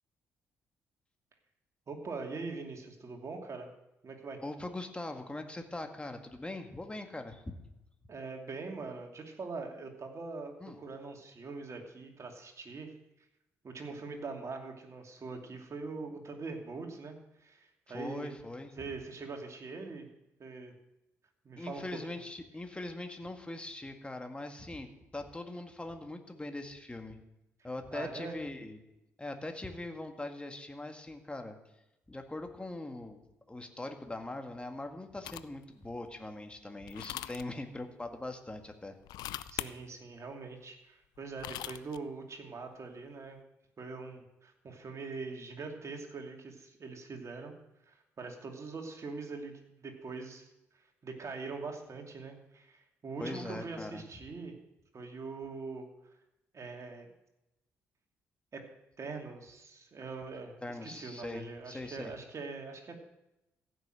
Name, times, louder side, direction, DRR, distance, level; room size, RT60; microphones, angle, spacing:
voice 1, 1.9-3.7 4.0-4.4 8.1-12.9 13.6-18.3 18.8-20.1 20.4-20.7 21.4-22.0 27.9-28.4 39.5-43.4 43.8-47.5 47.9-50.5 51.0-54.5 54.9-55.9 56.5-57.1 58.5-58.7 59.0-63.0, right 4 dB, 45° right, 3 dB, 2.7 m, -43 dB
voice 2, 4.4-7.6 10.6-10.8 17.9-18.7 21.6-27.2 27.6-28.8 29.2-31.6 32.1-33.2 33.5-39.0 39.6-39.7 53.2-54.0 60.6-62.1, left 2 dB, 15° left, 5 dB, 1.8 m, -41 dB
sound 1, 35.2-35.6 36.9-37.4 39.0-39.7 41.1-42.0, left 15 dB, 70° left, 0.4 m, -40 dB
15.0 x 6.3 x 7.7 m, 0.92 s
hypercardioid pair, 50°, 7 cm